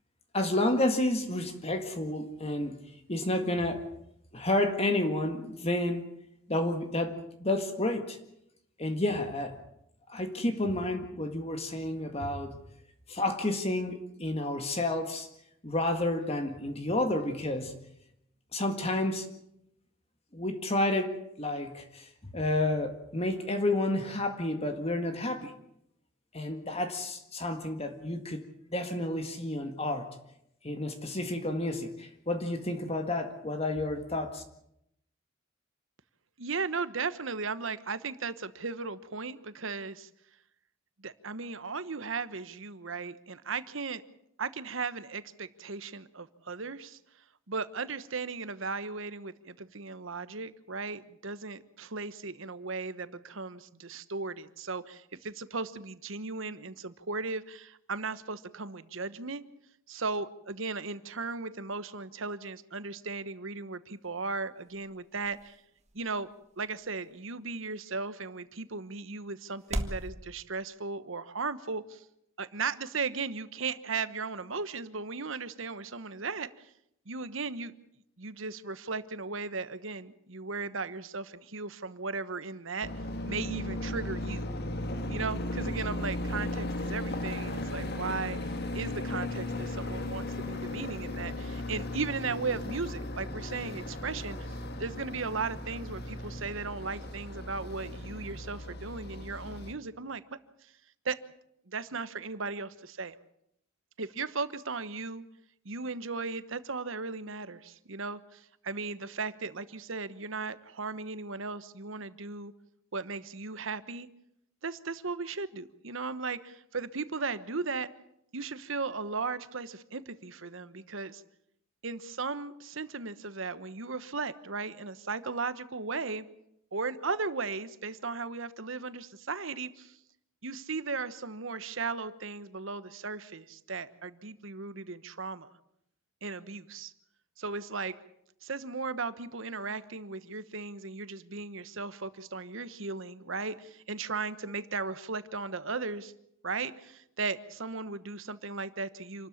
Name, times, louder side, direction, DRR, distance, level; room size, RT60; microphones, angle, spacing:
voice 1, 0.3-2.8 3.1-3.9 4.3-6.1 6.5-8.2 8.8-9.6 10.1-12.6 13.1-15.3 15.6-17.7 18.5-19.3 20.3-25.5 26.3-28.4 28.7-30.1 30.6-34.4, left 1 dB, 30° left, 6 dB, 1.9 m, -30 dB
voice 2, 36.4-40.1 41.0-44.0 44.4-47.0 47.5-59.4 59.9-65.6 65.9-66.3 66.6-72.0 72.4-76.5 77.1-77.7 78.2-82.9 83.2-84.5 85.1-100.4 101.0-101.2 101.7-103.2 104.0-105.3 105.6-112.5 112.9-114.1 114.6-117.9 118.3-121.2 121.8-126.3 126.7-130.0 130.4-135.5 136.2-136.9 137.4-137.9 138.4-146.1 146.4-149.3, right 4 dB, 65° right, 14 dB, 1.2 m, -36 dB
sound 1, 63.8-70.1, right 1 dB, 35° right, 1.8 m, -43 dB
sound 2, 82.8-99.7, left 1 dB, 50° left, 1.9 m, -36 dB
27.5 x 13.0 x 8.8 m, 0.77 s
head